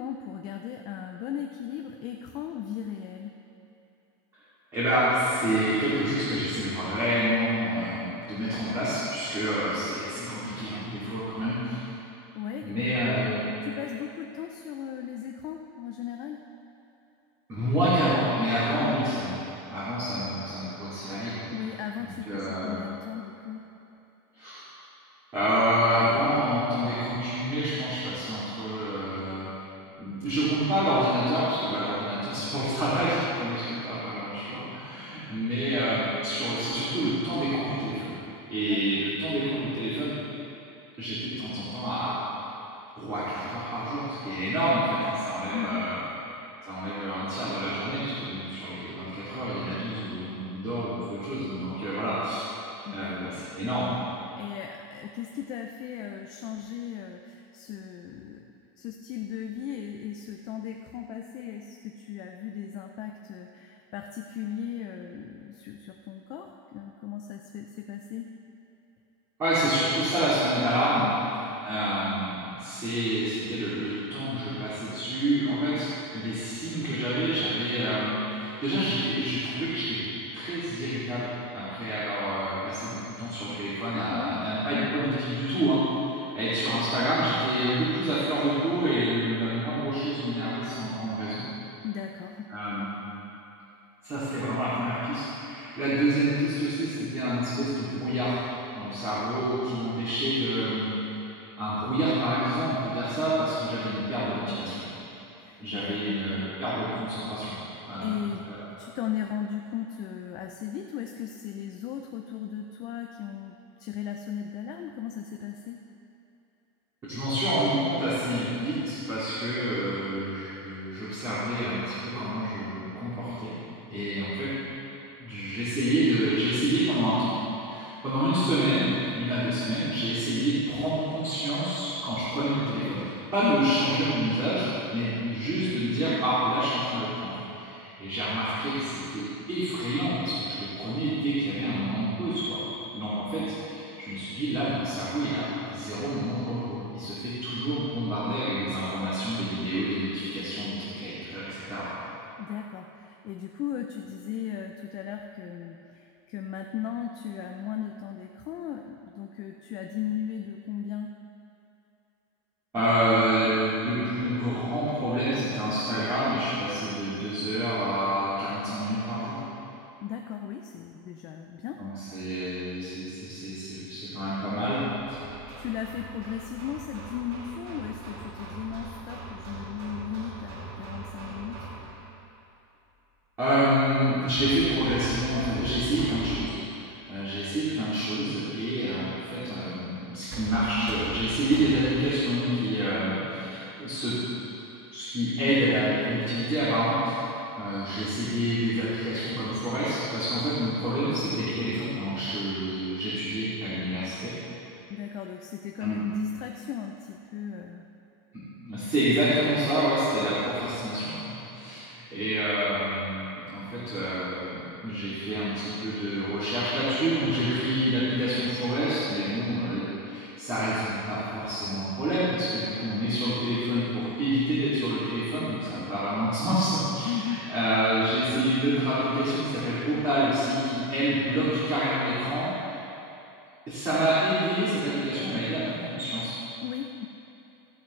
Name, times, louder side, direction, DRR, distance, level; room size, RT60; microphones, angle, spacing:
voice 1, 0.0-3.3 12.3-13.0 13.6-16.4 21.5-23.6 38.7-39.0 45.5-45.9 52.8-53.4 54.4-58.4 58.8-68.3 71.0-71.1 83.9-84.4 84.7-84.9 91.8-92.5 92.8-92.9 105.4-106.5 107.7-108.5 108.8-115.8 133.4-133.8 152.4-161.1 170.0-171.8 175.6-181.7 204.9-207.8 227.0-227.4 236.6-237.1, left 9 dB, 30° left, 3 dB, 0.4 m, -36 dB
voice 2, 4.7-11.9 12.6-13.5 17.5-19.4 19.7-21.5 22.0-22.8 24.3-24.6 25.3-29.5 30.0-38.2 38.5-40.1 41.0-42.2 43.0-46.0 46.6-52.4 52.9-53.9 69.4-71.1 71.6-80.0 80.3-91.4 92.5-93.0 94.0-98.4 98.7-101.0 101.4-104.8 105.6-107.5 107.9-108.6 117.0-123.6 123.9-124.5 125.2-127.4 127.6-142.6 142.9-151.9 162.7-169.4 171.8-175.2 183.4-186.6 186.9-194.2 194.9-197.2 197.6-204.3 205.8-206.0 208.3-232.8 233.7-236.3, equal, 20° right, -12 dB, 2.6 m, -28 dB
Hammer, 174.7-182.1 184.4-186.8 190.3-192.2, right 3 dB, 80° right, 2.1 m, -40 dB
14.5 x 11.5 x 3.2 m, 2.9 s
supercardioid pair, 170°, 13 cm